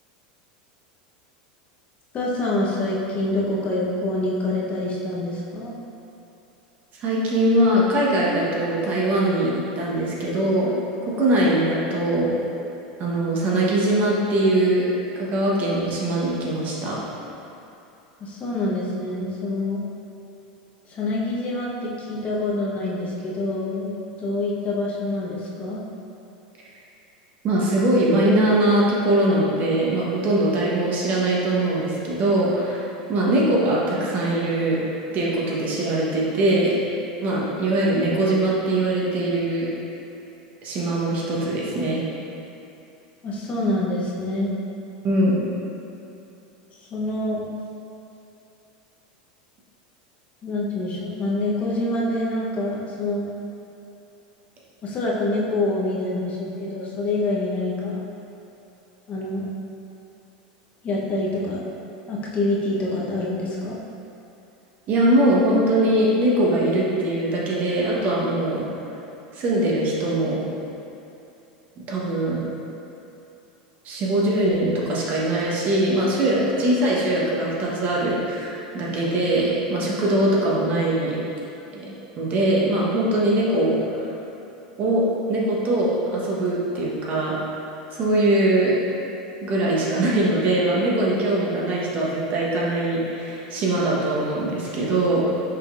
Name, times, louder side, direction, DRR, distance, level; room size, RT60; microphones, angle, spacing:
voice 1, 2.1-5.7 18.2-19.8 20.9-25.8 43.2-44.5 46.9-47.5 50.4-53.3 54.8-58.0 59.1-59.5 60.8-61.7 62.1-63.8, left 2 dB, 35° left, -5 dB, 0.8 m, -26 dB
voice 2, 7.0-10.7 11.2-12.4 13.0-14.9 15.2-17.0 27.4-34.8 35.1-36.7 37.2-39.7 40.6-42.0 45.0-45.5 64.9-68.6 69.3-70.4 71.9-72.5 73.8-81.2 81.7-81.8 82.2-84.1 84.8-87.4 87.9-88.7 89.4-95.4, right 1 dB, 40° right, -5 dB, 1.0 m, -21 dB
5.7 x 3.7 x 2.4 m, 2.8 s
hypercardioid pair, 110°, 4 cm